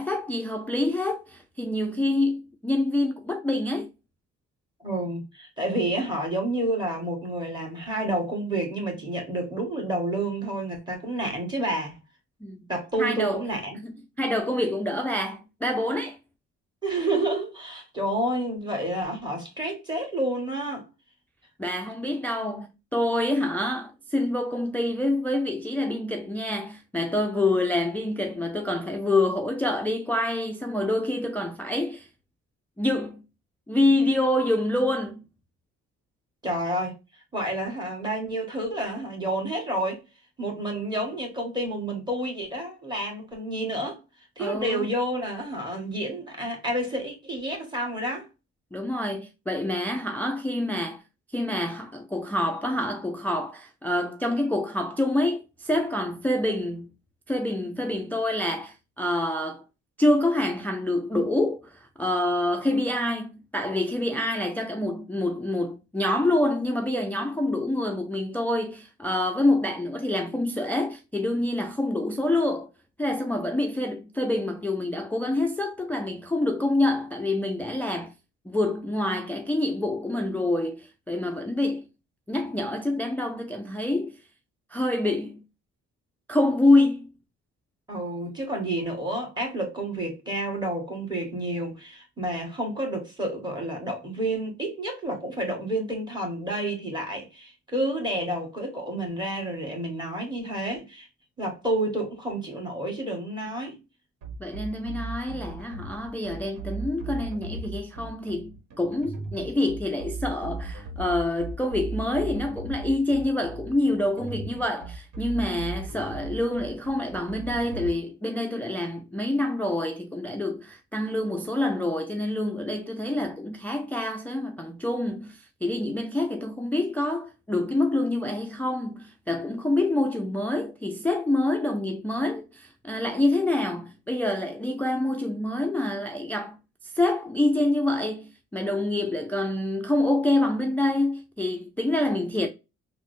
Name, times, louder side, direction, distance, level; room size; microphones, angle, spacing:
voice 1, 0.0-3.9 12.4-12.6 13.0-13.4 13.8-16.2 21.6-32.1 32.8-33.2 33.7-35.2 44.4-44.9 48.7-51.0 51.3-56.9 57.3-59.6 60.0-72.7 73.0-78.1 78.5-81.9 82.3-84.2 84.7-85.4 86.3-87.1 104.4-136.6 137.0-142.5, left 1 dB, 5° left, 0.3 m, -26 dB
voice 2, 4.8-11.9 12.7-13.8 16.8-20.8 22.4-22.6 36.4-37.0 37.3-40.0 40.4-44.0 44.4-48.3 87.9-101.1 101.4-103.8, right 1 dB, 15° right, 1.6 m, -29 dB
sound 1, 104.2-117.9, right 4 dB, 85° right, 1.0 m, -37 dB
3.8 x 2.0 x 2.7 m
cardioid pair, 90°, 30 cm